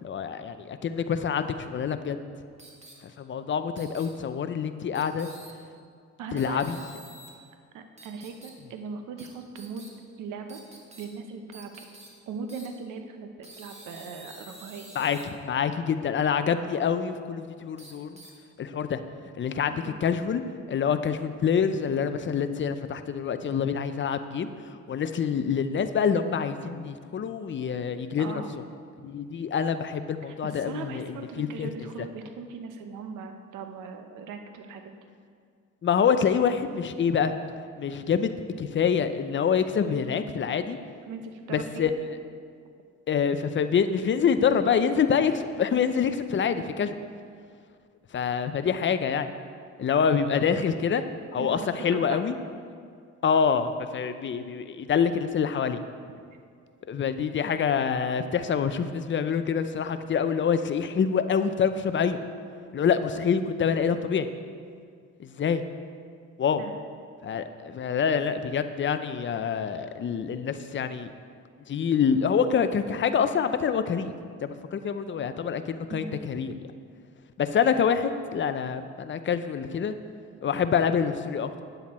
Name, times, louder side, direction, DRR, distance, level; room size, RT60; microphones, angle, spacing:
voice 1, 0.0-2.2 3.2-5.3 6.3-6.8 14.9-18.2 18.6-19.0 19.4-20.4 20.7-28.4 29.0-31.1 31.4-31.7 32.0-32.1 35.8-37.3 37.8-40.8 41.5-41.9 43.1-47.0 48.1-49.3 49.8-51.0 51.3-52.3 53.2-55.8 56.9-62.2 62.7-64.3 65.2-65.6 66.4-66.6 67.2-71.1 71.7-74.1 74.4-76.5 77.4-79.9 80.4-81.6, left 7 dB, 40° left, 10 dB, 0.6 m, -26 dB
sound 1, 2.6-2.9 3.8-4.1 4.9-5.5 6.4-7.3 8.0-8.5 9.2-9.3 9.6-9.9 10.5-11.0 11.5-12.1 12.5-12.7 13.4-15.2 17.8-18.3, right 1 dB, 20° right, 1.7 m, -48 dB
voice 2, 6.2-6.6 7.7-9.9 10.2-10.6 11.0-11.9 12.3-14.9 19.7-19.9 28.2-28.5 30.3-34.9 41.1-41.9 51.0-51.1 51.4-52.2 66.6-66.8 75.9-76.2, right 5 dB, 85° right, 6 dB, 0.9 m, -39 dB
9.0 x 8.1 x 4.2 m, 2.1 s
cardioid pair, 90°, 30 cm